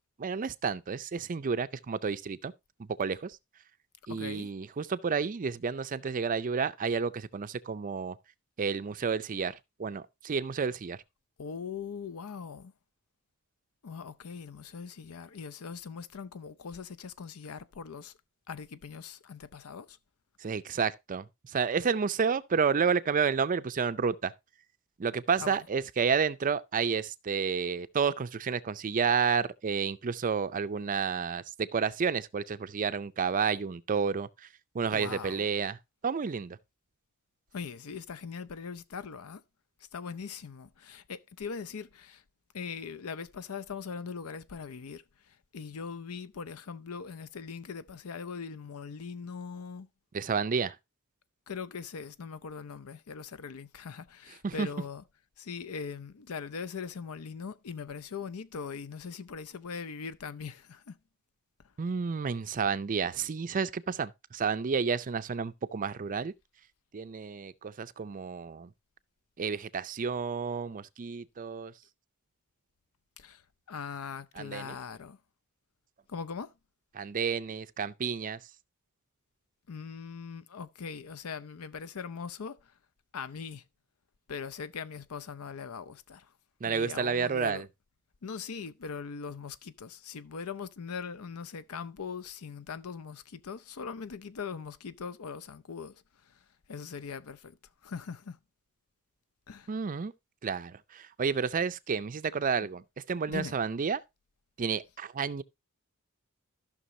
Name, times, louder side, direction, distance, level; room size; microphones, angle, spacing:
voice 1, 0.2-2.5 2.8-3.4 4.1-8.2 8.6-11.0 20.4-24.3 25.0-34.5 34.7-35.8 36.0-36.6 50.1-50.8 54.4-54.7 61.8-66.3 66.9-68.7 69.4-71.7 74.4-74.8 76.9-78.4 86.6-87.7 99.7-100.1 100.4-104.0 104.6-105.4, right 6 dB, 35° right, 0.4 m, -30 dB
voice 2, 4.1-4.5 11.4-12.7 13.8-18.1 18.5-20.0 25.4-25.6 34.9-35.4 37.5-39.4 39.9-42.2 42.5-49.9 51.5-55.0 55.4-61.0 73.2-73.4 73.7-75.2 76.1-76.5 79.7-82.7 83.1-83.6 84.3-86.3 86.6-87.7 88.2-96.4 96.7-97.6 97.8-98.4 99.5-99.7 102.6-102.7 103.3-103.6, left 5 dB, 75° left, 0.6 m, -41 dB
14.5 x 6.0 x 2.7 m
head